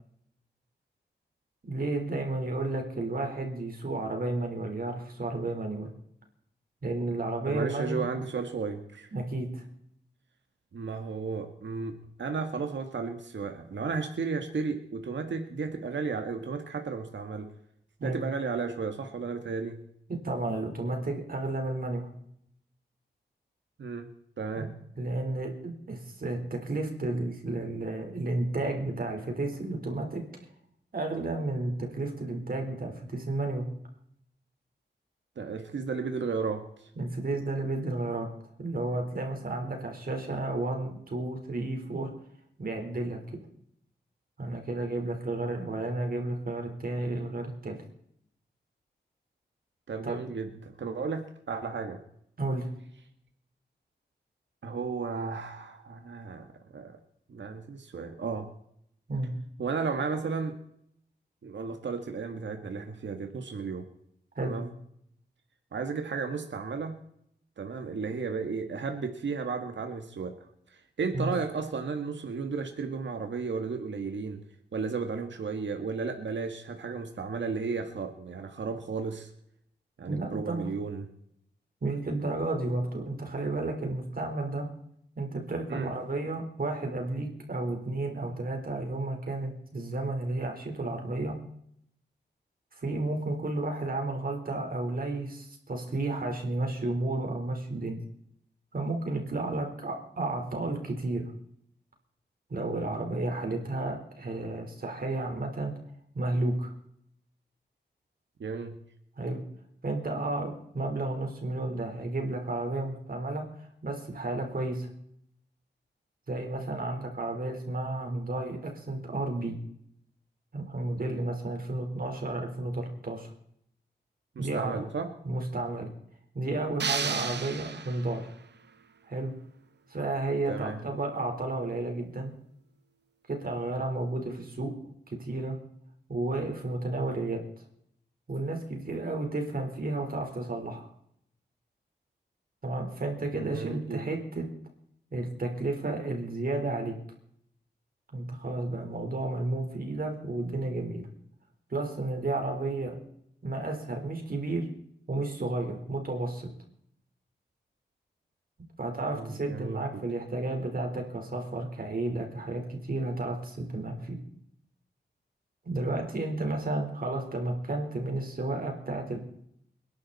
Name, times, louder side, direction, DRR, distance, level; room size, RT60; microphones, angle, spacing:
voice 1, 1.6-5.9 6.8-8.0 9.1-9.6 18.0-18.2 20.2-22.1 24.6-24.7 25.0-30.2 30.9-33.7 37.0-38.3 38.6-42.1 42.6-43.2 44.4-47.8 50.0-50.2 52.4-52.7 59.1-59.4 64.4-64.6 71.1-71.3 80.1-80.7 81.8-84.7 85.2-91.4 92.8-98.0 98.7-101.2 102.5-105.7 106.1-106.7 109.2-109.4 109.8-113.4 113.8-114.9 116.3-119.6 120.5-123.3 124.4-124.8 125.2-125.9 126.3-128.2 129.1-129.4 129.9-132.3 133.3-134.7 135.1-135.6 136.1-137.4 138.3-140.9 142.6-144.4 145.1-147.0 148.1-151.1 151.7-152.9 153.4-154.7 155.1-156.5 158.8-164.2 165.6-169.2, right 2 dB, 55° right, 2 dB, 4.2 m, -32 dB
voice 2, 7.5-9.1 10.7-17.5 18.0-19.8 23.8-24.1 24.4-24.7 35.4-36.9 49.9-52.0 54.6-57.0 57.3-58.5 59.6-60.6 61.4-63.9 64.4-64.7 65.7-67.0 67.6-70.4 70.7-74.4 74.7-79.3 80.0-81.1 85.7-85.9 108.4-108.8 124.4-125.1 127.0-127.2 130.5-130.8 143.3-144.0 159.1-160.0, right 5 dB, 90° right, 5 dB, 1.8 m, -34 dB
sound 1, 126.8-128.3, right 7 dB, 70° right, 0.8 m, -33 dB
29.5 x 11.5 x 4.3 m, 0.72 s
wide cardioid pair, 120°, 18 cm